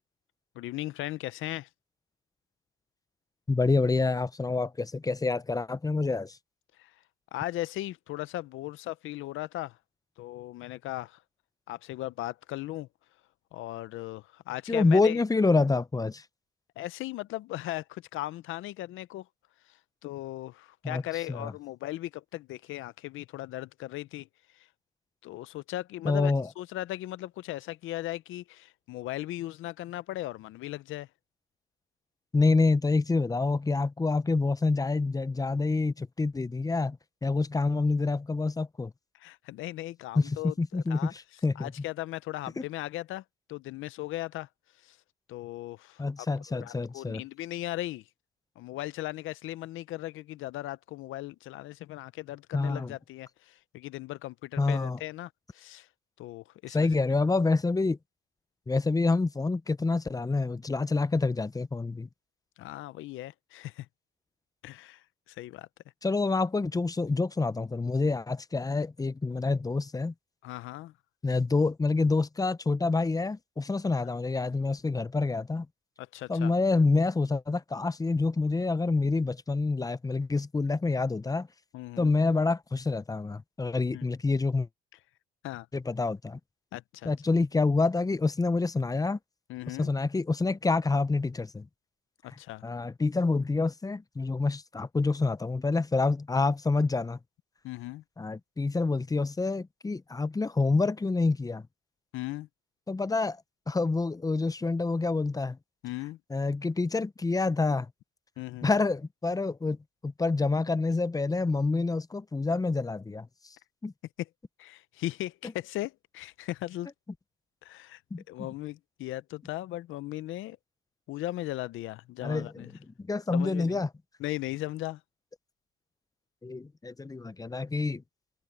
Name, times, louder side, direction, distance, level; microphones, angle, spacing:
voice 1, 0.6-1.7 6.8-6.9 7.3-9.8 10.2-11.2 11.7-12.9 13.5-15.2 16.8-19.3 19.7-24.3 24.5-24.7 25.2-31.1 39.1-41.1 41.6-43.2 43.5-44.5 44.8-45.0 45.3-46.3 46.5-48.0 48.6-55.9 56.2-56.9 62.6-63.9 64.6-65.7 70.4-70.9 76.0-76.5 81.7-82.1 83.9-84.1 85.4-85.7 86.7-87.1 89.5-89.9 92.2-92.7 97.6-98.0 102.1-102.5 105.8-106.2 108.4-108.7 114.2-114.3 114.6-116.9 117.6-118.0 118.3-120.6 121.1-122.7 123.3-123.8 124.2-125.0, left 16 dB, 85° left, 0.6 m, -37 dB
voice 2, 3.5-6.4 14.7-16.2 20.8-21.0 21.3-21.5 26.0-26.5 32.3-38.9 40.2-41.7 42.6-42.7 46.0-47.2 52.5-52.9 54.6-55.0 56.7-58.0 58.7-62.1 66.0-70.1 71.2-75.7 76.3-81.5 82.0-84.7 85.7-86.4 87.0-89.2 89.8-91.7 92.6-97.2 98.2-101.6 102.9-103.4 103.7-105.6 106.3-107.9 108.6-109.8 110.0-113.3 113.8-113.9 118.1-118.2 122.2-122.6 123.0-123.9 126.4-128.0, left 3 dB, 20° left, 0.7 m, -27 dB
cardioid pair, 90°, 20 cm